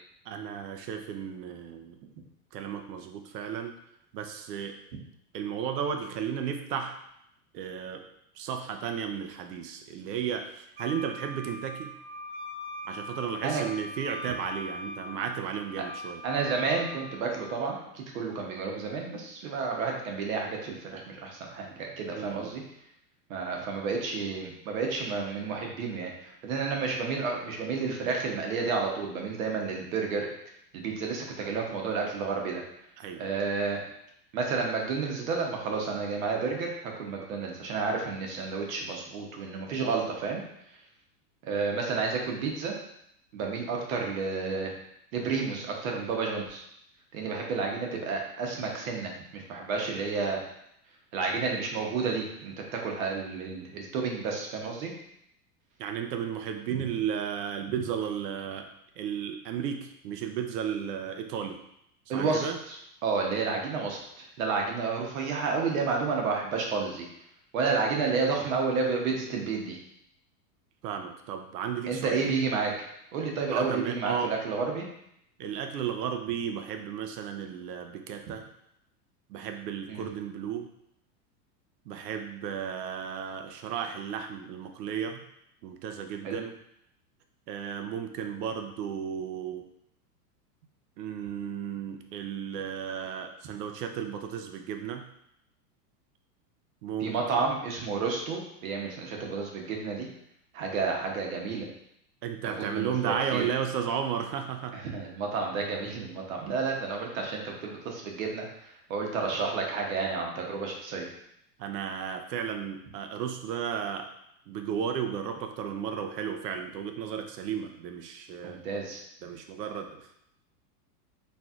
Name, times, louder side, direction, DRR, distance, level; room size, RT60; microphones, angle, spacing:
voice 1, 0.3-2.0 2.5-3.8 4.1-4.8 5.3-7.0 7.5-8.0 8.4-11.9 12.8-16.2 22.1-22.6 33.0-33.2 55.8-58.7 59.0-61.6 62.1-62.6 70.8-72.3 73.5-74.3 75.4-78.5 79.3-80.7 81.9-85.3 85.6-86.6 87.5-89.7 91.0-95.1 96.8-97.2 102.2-104.8 105.5-105.6 111.6-114.1 114.5-118.7 119.2-120.1, right 8 dB, 85° right, 5 dB, 0.7 m, -34 dB
Wind instrument woodwind instrument, 10.8-17.5, equal, 40° right, 0.5 m, -41 dB
voice 2, 16.2-22.6 23.3-30.3 30.7-32.6 33.2-33.8 34.3-40.4 41.4-42.7 43.3-44.7 45.1-46.6 47.1-50.4 51.1-54.9 62.1-62.8 63.0-67.1 67.5-69.8 71.9-72.9 73.1-74.9 79.9-80.0 86.2-86.4 97.0-100.1 100.5-101.7 102.4-103.5 104.7-108.5 108.9-111.1 118.4-119.0, right 4 dB, 55° right, 0 dB, 1.0 m, -31 dB
4.3 x 3.1 x 2.4 m, 0.75 s
supercardioid pair, 170°, 48 cm